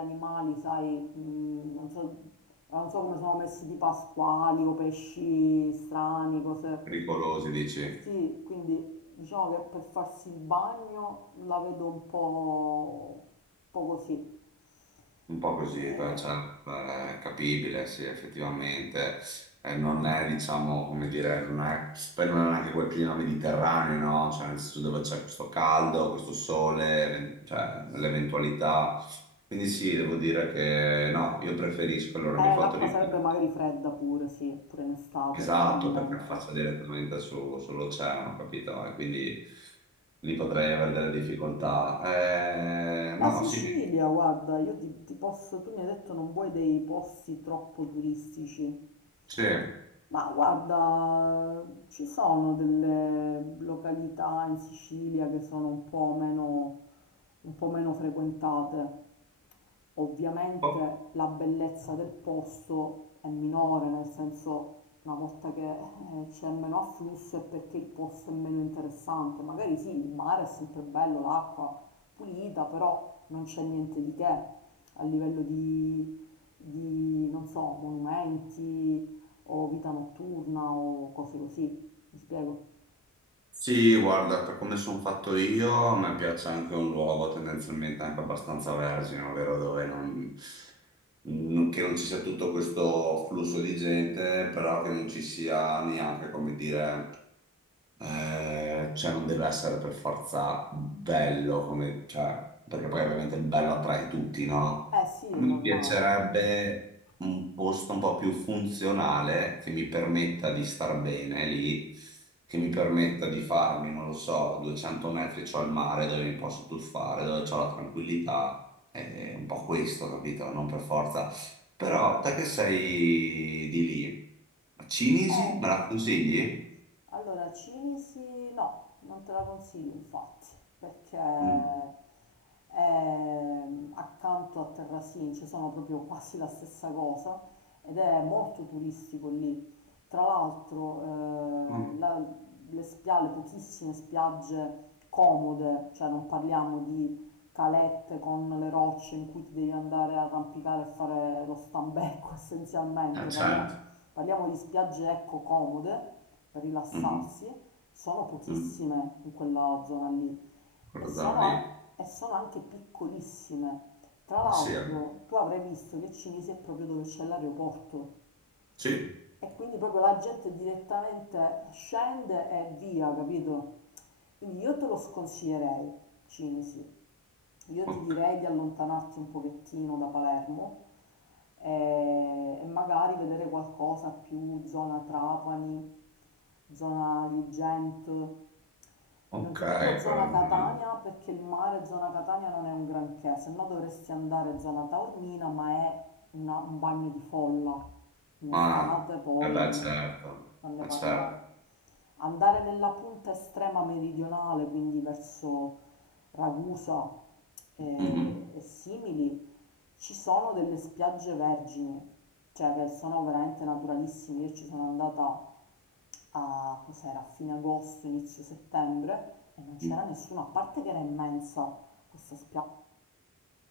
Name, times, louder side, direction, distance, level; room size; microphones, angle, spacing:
voice 1, 0.0-2.2 2.7-6.9 8.1-13.2 13.7-14.3 15.8-16.4 32.4-36.4 43.2-48.8 50.1-56.8 57.4-58.9 60.0-63.0 63.2-64.7 65.0-71.8 72.2-74.5 75.0-76.1 76.6-79.0 79.5-81.8 82.3-82.6 104.9-106.0 125.3-125.6 127.1-130.6 130.8-131.9 132.7-137.4 137.8-139.7 140.1-144.8 145.1-147.2 147.5-153.7 154.2-156.1 156.5-157.6 158.0-160.4 161.0-161.7 162.0-163.8 164.3-168.1 169.4-173.7 174.4-175.9 176.3-176.9 177.7-180.8 181.6-185.9 186.7-188.4 189.4-196.0 196.3-197.9 198.4-199.9 200.6-201.4 202.2-205.8 206.3-207.1 207.8-208.6 208.9-209.4 210.0-212.0 212.6-215.4 216.3-219.3 219.6-221.8 222.3-222.6, left 4 dB, 70° left, 0.4 m, -31 dB
voice 2, 6.9-8.0 15.3-29.2 29.5-32.9 35.3-39.7 40.2-43.7 49.4-49.7 60.6-60.7 83.6-90.7 91.2-97.1 98.0-104.9 105.4-106.9 107.2-112.2 112.5-118.7 118.9-121.5 121.8-124.2 124.9-126.7 131.4-131.6 141.7-141.8 153.2-153.7 156.9-157.3 158.5-158.8 160.9-161.5 164.5-164.9 168.8-169.1 189.3-190.7 198.5-199.0 199.4-200.4 200.9-201.3 208.0-208.4 219.8-219.9, right 1 dB, 20° right, 0.6 m, -30 dB
3.3 x 2.3 x 4.3 m
head